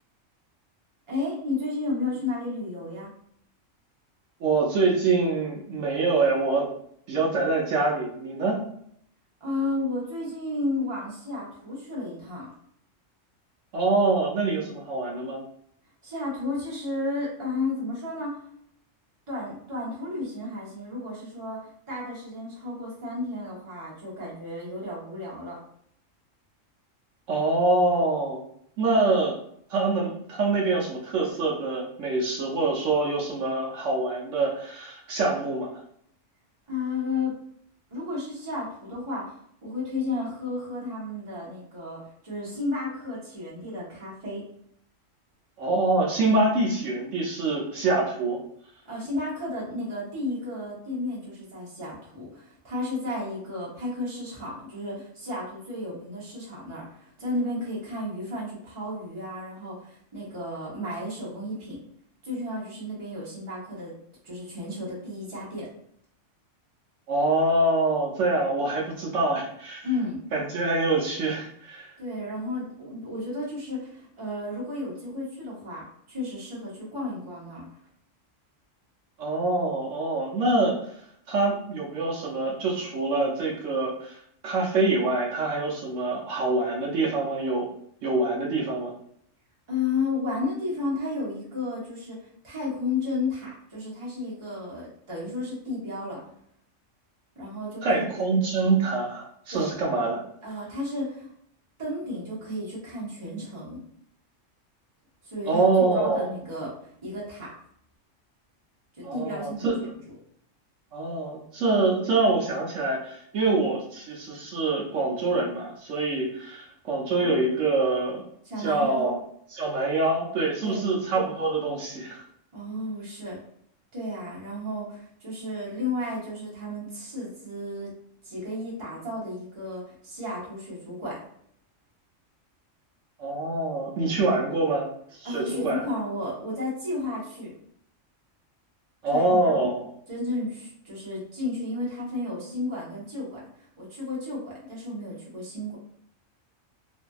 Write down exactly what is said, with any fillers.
哎，你最近有没有去哪里旅游呀？我最近没有哎，我比较宅在家里。你呢？啊、我最近往西雅图去了一趟。哦，那里有什么好玩的吗？西雅图其实，嗯、怎么说呢？短短途旅行还行，如果是说待的时间超过三天的话，就感觉有点儿无聊了。哦，那他们他们那边有什么特色的美食，或者说有什么好玩的项目吗？嗯、如果是西雅图的话，我会推荐喝喝他们的那个，就是星巴克起源地的咖啡。哦，辛巴蒂起源地是西雅图。呃，星巴克的那个第一个店面就是在西雅图，它是在一个派克市场，就是西雅图最有名的市场那儿，在那边可以看鱼贩去抛鱼啊，然后那个买手工艺品，最重要就是那边有星巴克的，就是全球的第一家店。哦，这样我还不知道哎，嗯。感觉很有趣。对，然后我我觉得就是，呃，如果有机会去的话，确实适合去逛一逛那儿。哦哦，那它有没有什么？就除了这个咖啡以外，它还有什么好玩的地方吗？有有玩的地方吗？嗯，玩的地方它有一个就是太空针塔，就是它是一个等于说是地标了，然后就可以，太空针塔是是对，干嘛的？呃，它是登顶就可以去看全城，所以它最高的那哦个一个塔，就地标哦，性的这建筑。哦这这让我想起来，因为我其实是广州人嘛，所以广州有一个小蛮腰，叫小蛮腰，对，是不对，是差不多的东西？哦，是，对呀，然后就是另外就是他们斥资几个亿打造的一个西雅图水族馆。哦，你去玩过吗？水啊，族馆？水族馆我我在计划去，就还没有哦真正去，就是进去，因为它分有新馆跟旧馆。我去过旧馆，但是我没有去过新馆。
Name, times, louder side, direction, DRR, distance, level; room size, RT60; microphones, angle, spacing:
voice 1, 1.1-3.1 9.4-12.5 16.0-18.4 19.3-25.6 36.7-37.3 37.9-39.4 39.6-44.4 48.8-61.8 62.2-63.9 64.2-65.7 69.8-70.2 72.0-77.7 89.7-96.2 97.4-98.2 99.5-99.8 100.4-101.3 101.8-103.8 105.2-105.7 105.9-107.5 109.0-109.9 117.2-117.4 118.4-119.1 120.6-120.9 122.5-123.4 123.9-127.9 128.2-131.2 135.2-137.5 139.1-139.7 140.1-145.8, left 2 dB, 25° right, -7 dB, 0.9 m, -33 dB
voice 2, 4.4-6.7 7.1-8.6 13.7-15.4 27.3-28.5 28.8-29.4 29.7-35.8 45.6-48.4 67.1-69.9 70.3-71.9 79.2-80.9 81.3-87.7 88.0-88.9 97.8-100.2 105.5-106.3 109.0-109.9 110.9-118.2 118.6-119.2 119.5-122.2 133.2-134.9 135.1-135.9 139.0-139.8, right 3 dB, 75° right, -3 dB, 1.0 m, -25 dB
2.6 x 2.6 x 2.3 m, 0.68 s
omnidirectional pair, 1.3 m